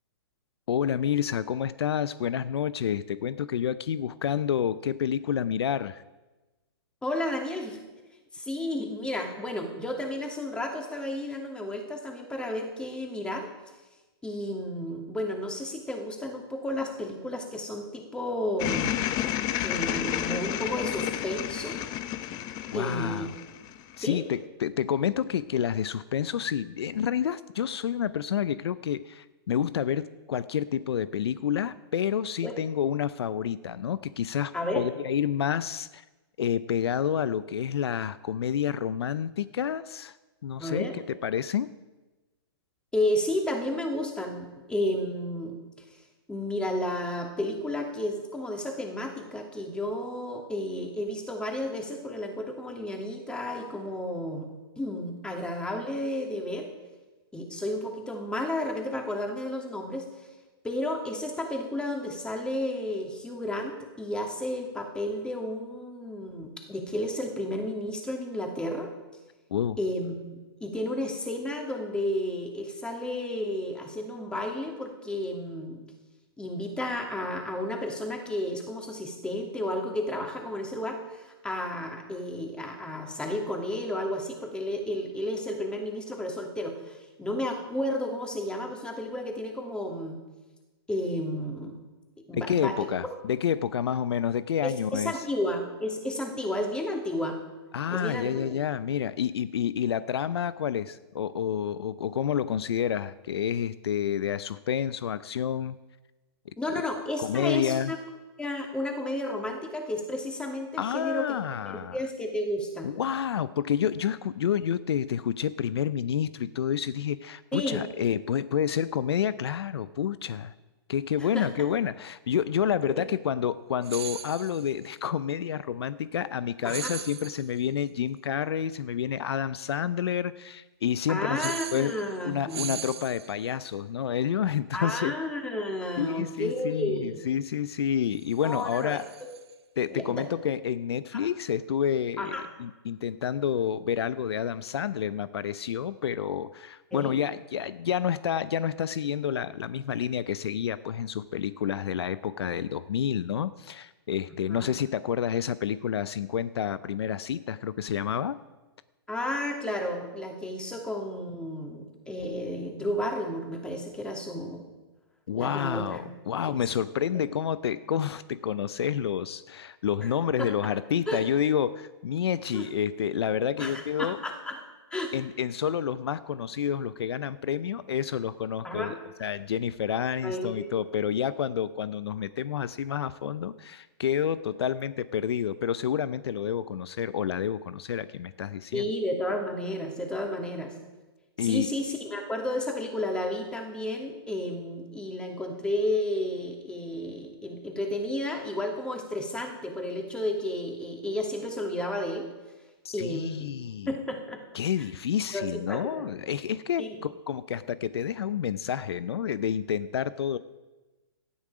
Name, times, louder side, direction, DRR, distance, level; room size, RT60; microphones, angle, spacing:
voice 1, 0.7-6.0 22.7-23.4 24.0-36.0 36.4-40.2 40.4-41.7 69.5-69.8 92.3-95.2 97.7-105.8 106.8-106.9 107.2-107.9 110.8-112.0 112.8-120.5 120.9-131.9 132.3-135.1 136.0-139.0 139.8-158.4 165.3-174.2 175.1-188.9 191.4-191.7 202.8-203.9 204.5-210.4, left 9 dB, 75° left, 16 dB, 0.6 m, -29 dB
voice 2, 7.0-7.8 8.3-13.5 14.2-19.0 19.6-21.8 22.7-23.3 24.0-24.2 32.4-32.5 34.5-34.8 40.6-40.9 42.9-45.6 45.9-46.0 46.3-54.5 54.8-56.7 57.3-60.1 60.6-68.9 69.8-75.8 76.4-90.2 90.9-91.8 92.3-92.9 94.6-97.4 97.9-98.5 106.6-108.0 108.4-111.4 111.7-112.9 117.5-117.8 121.2-121.5 122.9-123.0 126.6-126.9 131.1-132.7 134.7-137.2 138.4-139.3 139.9-140.2 141.1-141.3 142.2-142.4 146.9-147.2 154.5-154.7 159.1-164.6 165.3-166.2 166.5-166.6 170.0-170.1 170.4-170.5 171.1-171.2 172.5-172.7 173.6-174.6 174.9-175.1 178.6-179.0 180.2-180.7 188.7-190.7 191.4-202.3 202.9-203.5 203.9-204.4 204.8-204.9 205.3-206.1 206.8-207.0, left 1 dB, 5° left, 2 dB, 2.6 m, -32 dB
sound 1, 18.6-24.0, left 12 dB, 30° left, 0.9 m, -31 dB
sound 2, 123.8-124.7 126.7-127.6 131.3-132.2 132.5-133.5 138.1-139.5, right 8 dB, 80° right, 1.2 m, -39 dB
18.0 x 12.5 x 5.0 m, 1.1 s
hypercardioid pair, 135°, 14 cm